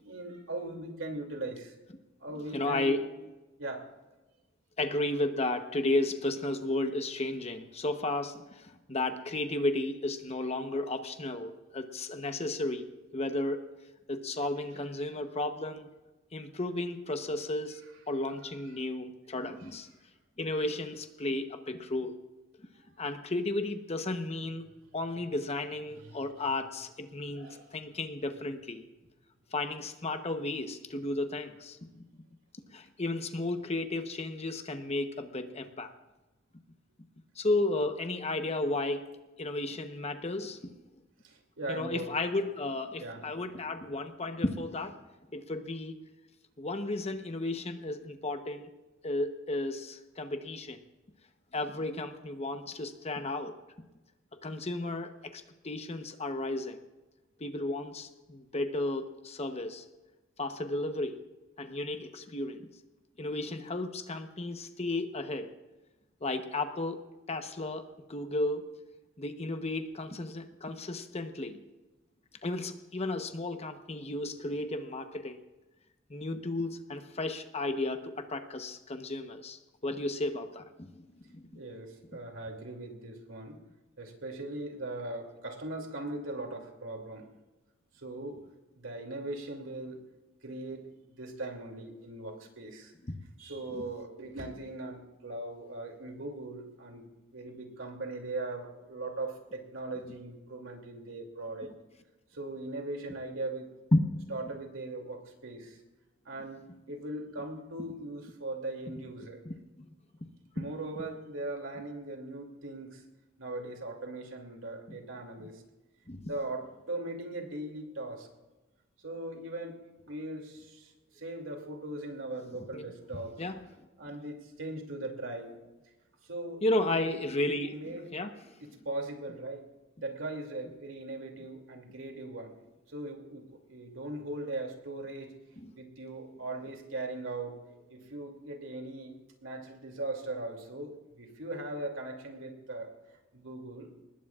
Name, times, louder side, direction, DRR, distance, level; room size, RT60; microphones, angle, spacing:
voice 1, 0.0-1.7 2.2-3.0 3.6-3.9 26.0-26.3 27.3-27.7 41.2-42.2 43.0-43.3 81.5-83.6 84.0-87.3 88.0-88.4 88.7-90.0 90.4-92.9 93.4-97.1 97.3-101.7 102.3-103.7 104.3-105.8 106.2-109.4 110.5-113.0 113.4-115.6 116.2-118.3 119.0-123.4 124.0-125.5 126.2-126.6 126.9-127.1 127.6-128.1 128.8-129.7 130.0-132.5 132.9-135.3 135.8-137.6 137.9-142.9 143.3-143.9, right 2 dB, 85° right, 2 dB, 2.7 m, -39 dB
voice 2, 2.5-3.0 4.8-13.6 14.1-15.9 16.3-17.8 18.1-19.9 20.4-22.2 23.0-24.7 24.9-28.8 29.5-32.1 32.7-35.9 37.4-39.0 39.4-40.7 41.7-45.0 45.3-46.0 46.6-48.7 49.0-50.8 51.5-53.5 54.4-56.8 57.4-59.8 60.4-61.2 61.6-62.7 63.2-65.5 66.2-67.0 67.3-67.8 68.1-68.7 69.2-71.6 72.4-75.4 76.1-81.0 81.3-81.4 93.7-93.8 103.9-104.4 109.4-109.9 110.6-110.7 114.9-115.0 116.1-116.3 122.7-122.9 123.4-123.6 126.6-128.3 135.6-135.7, left 2 dB, 30° left, 7 dB, 1.0 m, -33 dB
24.0 x 20.0 x 2.5 m, 1.1 s
head